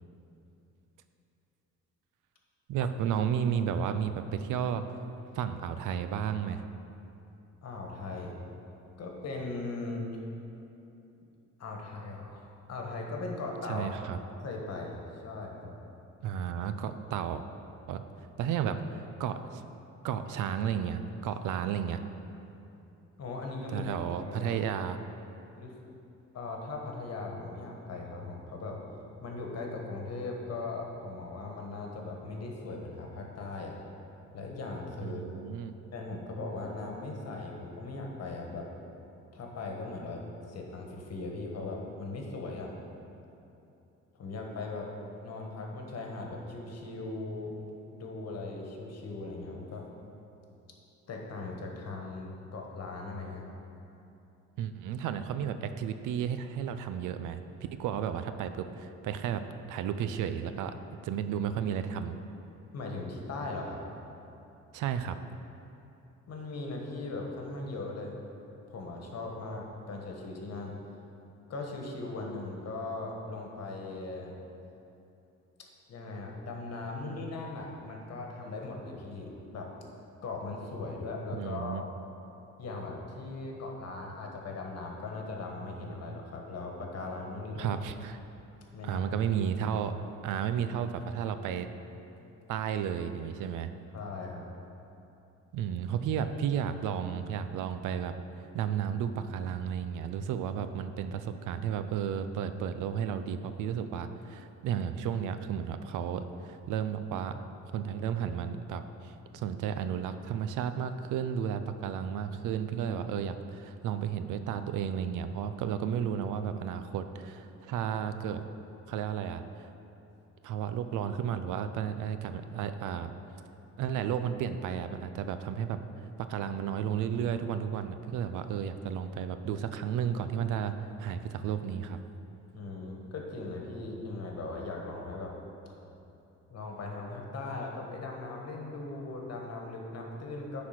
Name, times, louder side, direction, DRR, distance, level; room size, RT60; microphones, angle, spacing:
voice 1, 2.7-4.8 5.3-6.6 13.7-14.2 16.2-17.4 17.9-18.0 18.4-19.6 20.0-22.0 23.7-25.0 35.0-35.8 54.6-57.4 57.7-59.4 59.7-60.8 61.0-62.2 64.7-65.2 81.3-81.8 87.5-88.2 88.8-91.7 92.5-93.7 95.5-107.4 107.7-118.4 118.9-119.7 120.4-123.1 123.8-125.8 126.2-132.0, right 8 dB, 85° right, 10 dB, 0.5 m, -33 dB
voice 2, 7.6-8.4 9.0-10.0 11.6-15.7 23.2-23.9 24.2-24.6 25.5-25.7 26.3-28.8 29.2-33.8 34.3-35.2 35.9-38.7 39.3-42.7 44.1-44.9 45.2-47.6 47.9-49.9 51.1-53.5 62.7-63.8 66.3-68.1 68.7-70.7 71.5-74.3 75.9-79.7 80.2-81.9 82.6-87.7 88.7-89.0 93.9-94.4 132.5-135.3 136.5-140.6, left 3 dB, 55° left, 0 dB, 1.5 m, -39 dB
9.7 x 4.2 x 5.9 m, 2.8 s
cardioid pair, 90°, 30 cm